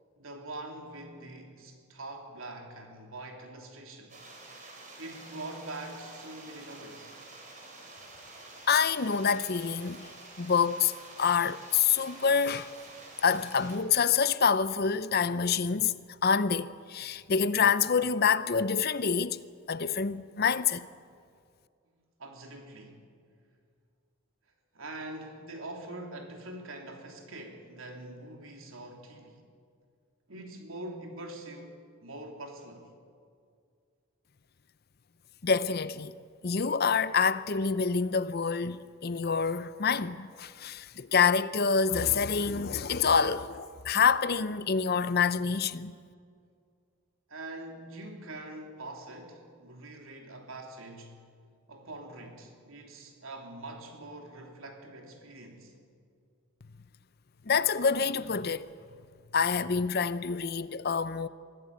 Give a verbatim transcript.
The one with the stark black and white illustration. It brought back so many memories. I know that feeling. Books are super, uh, uh, books are such powerful time machines, aren't they? They can transport you back to a different age, a different mindset. Absolutely. And they offer a different kind of escape than movies or T V. It's more immersive, more personal. Definitely. You are actively building the world in your mind. The characters, the settings, it's all happening in your imagination. And you can pause it, reread a passage, or ponder it. It's a much more reflective experience. That's a good way to put it. I have been trying to read uh, more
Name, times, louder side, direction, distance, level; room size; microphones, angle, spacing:
voice 1, 0.2-4.2 5.0-7.2 21.9-23.0 24.7-29.4 30.3-32.9 47.3-51.3 51.7-55.7, right 2 dB, 75° right, 3.1 m, -44 dB
sound 1, 4.1-13.8, right 2 dB, 35° right, 4.6 m, -49 dB
voice 2, 8.7-10.1 10.4-10.9 11.2-12.7 13.2-15.9 16.2-19.4 19.7-20.9 35.4-36.1 36.4-46.0 57.5-58.7 59.3-61.3, left 6 dB, 50° left, 0.6 m, -27 dB
23.5 x 15.5 x 8.5 m
head